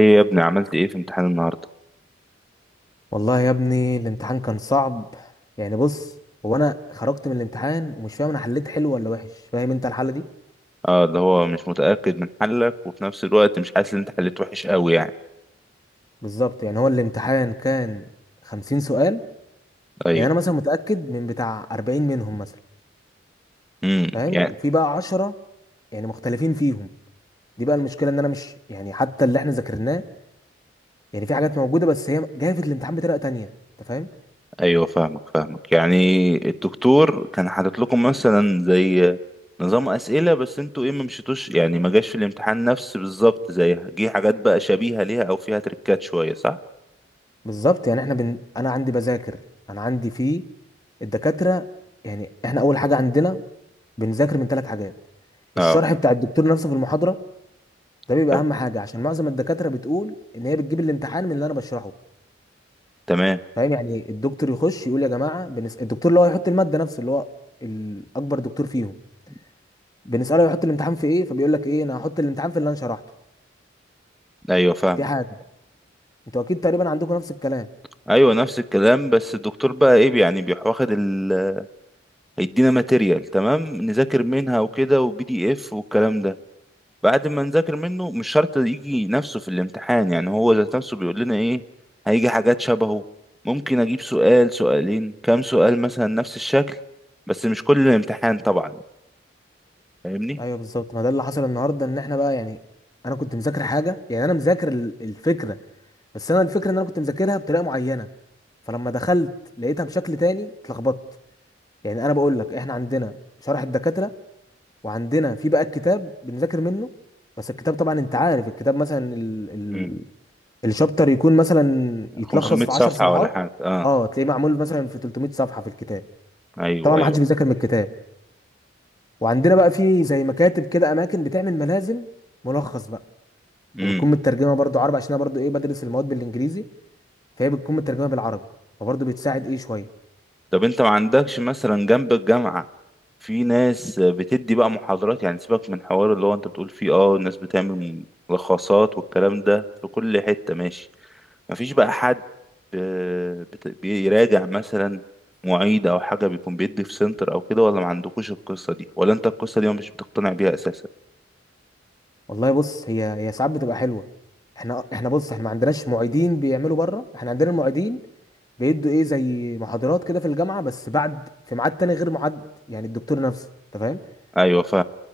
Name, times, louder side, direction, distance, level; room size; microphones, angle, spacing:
voice 1, 0.0-1.6 10.8-12.7 13.0-15.1 20.0-20.3 23.8-24.5 34.6-39.2 39.6-46.6 55.6-55.8 58.3-58.4 63.1-63.4 74.5-75.1 78.1-81.7 82.4-86.3 87.0-91.6 92.1-93.0 93.4-96.8 97.3-98.8 100.0-100.4 119.7-119.9 122.3-123.9 126.6-127.2 133.7-134.1 140.5-142.6 143.2-148.9 149.1-149.6 150.0-150.8 151.5-152.2 152.7-155.0 155.4-159.9 160.1-160.7 174.4-174.8, equal, ahead, 1.0 m, -20 dB
voice 2, 3.1-5.3 5.6-6.1 6.4-10.2 16.2-18.0 18.5-19.2 20.1-22.5 24.1-25.4 25.9-26.9 27.6-30.1 31.1-33.5 33.9-34.1 47.4-49.4 49.7-50.5 51.0-51.7 52.0-53.4 54.0-54.9 55.6-57.2 58.1-61.9 63.6-67.3 67.6-68.9 70.0-73.0 75.0-75.2 76.3-77.7 100.4-102.6 103.0-105.6 106.1-108.1 108.7-109.3 109.6-111.0 111.8-113.2 113.4-114.1 114.8-116.9 117.4-120.0 120.6-123.3 123.8-126.0 126.8-127.9 129.2-132.1 132.4-133.0 133.8-136.6 137.4-138.4 138.8-139.9 162.3-164.0 164.6-168.0 168.6-172.4 172.7-173.4 173.7-174.0, left 1 dB, 20° left, 1.3 m, -22 dB
28.5 x 20.0 x 9.8 m
head